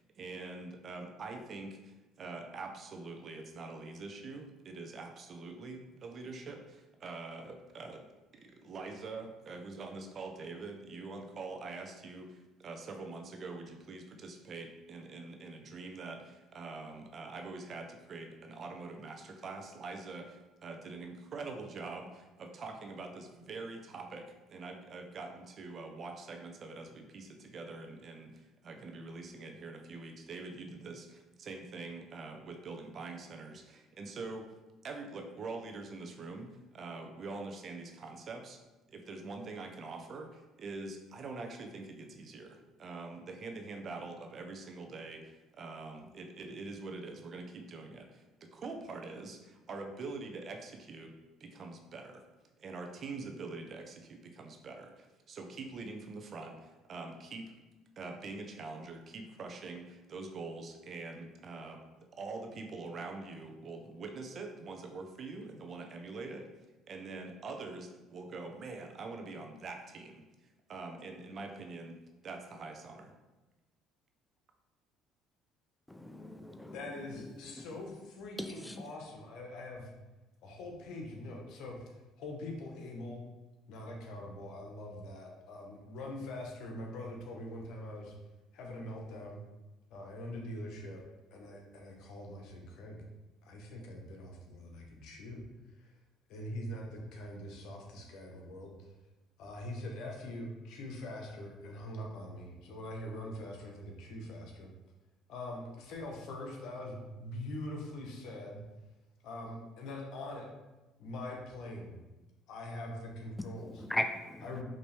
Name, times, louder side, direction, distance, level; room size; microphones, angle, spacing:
voice 1, 0.0-8.0 8.3-34.5 34.8-38.6 38.9-51.1 51.4-52.3 52.6-57.6 58.0-66.5 66.9-70.2 70.7-72.0 72.2-73.1, right 3 dB, 50° right, 0.7 m, -44 dB
voice 2, 75.9-77.8 78.4-78.8 113.4-114.6, left 1 dB, 10° left, 0.4 m, -39 dB
voice 3, 76.7-79.9 80.4-81.9 82.2-83.2 83.7-88.1 88.5-89.4 89.9-91.0 91.3-93.0 93.4-95.4 95.8-95.9 96.3-98.9 99.4-104.7 105.3-108.6 109.2-110.5 111.0-112.0 112.5-113.7 114.4-114.6, left 1 dB, 70° left, 0.9 m, -43 dB
5.3 x 2.9 x 3.3 m
supercardioid pair, 70°, 0 cm